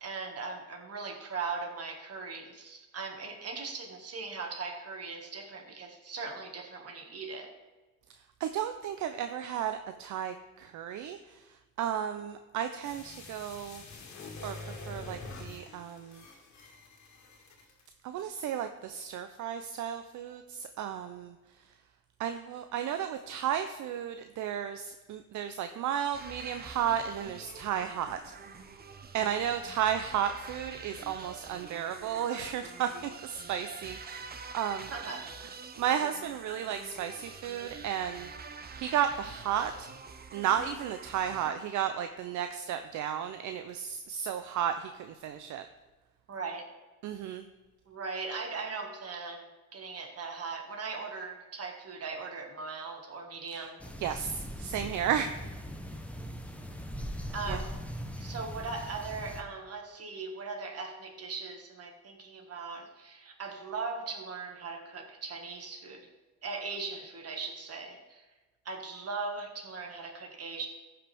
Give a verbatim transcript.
and I'm, I'm really proud of my curries. I'm interested in seeing how Thai curry is different because it's certainly different when you eat it. I don't think I've ever had a Thai curry. Um, I tend to go or prefer like the, um, I want to say like the stir fry style foods. Um, I know, I know that with Thai food, there's there's like mild, medium hot, and then there's Thai hot. And I know Thai hot food is almost unbearable if you're not into spicy. Um, my husband really likes spicy food, and he got the hot, not even the Thai hot. He got like the next step down, and it was so hot he couldn't finish it. Right. Mm-hmm. Right. I, I don't plan on getting it that hot. When I order Thai food, I order it mild or medium. Yes. Same here. Um, yeah. So what other, um, let's see, what other ethnic dishes am I thinking about? I'd love to learn how to cook Chinese food, uh, Asian food, I should say. I'd love to learn how to cook Asian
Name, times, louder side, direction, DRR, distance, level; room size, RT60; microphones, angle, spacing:
voice 1, 0.0-7.5 34.9-35.3 46.3-46.7 47.9-53.8 57.3-57.7 58.2-66.1 66.4-68.2 68.7-70.7, right 4 dB, 55° right, 3 dB, 1.8 m, -39 dB
voice 2, 8.4-11.4 11.8-13.8 14.4-16.2 18.0-21.3 22.2-28.2 29.1-34.9 35.8-38.3 38.8-39.9 40.3-45.6 47.0-47.4 54.0-55.3 57.5-57.6, right 9 dB, 75° right, 8 dB, 0.6 m, -33 dB
sound 1, 12.8-17.9 18.2-18.3, left 2 dB, 65° left, 2.0 m, -46 dB
sound 2, 26.1-41.5, right 5 dB, 30° right, 0.7 m, -46 dB
sound 3, 53.8-59.4, equal, 5° left, 0.9 m, -40 dB
14.5 x 5.8 x 3.5 m, 1.2 s
cardioid pair, 90°, 30 cm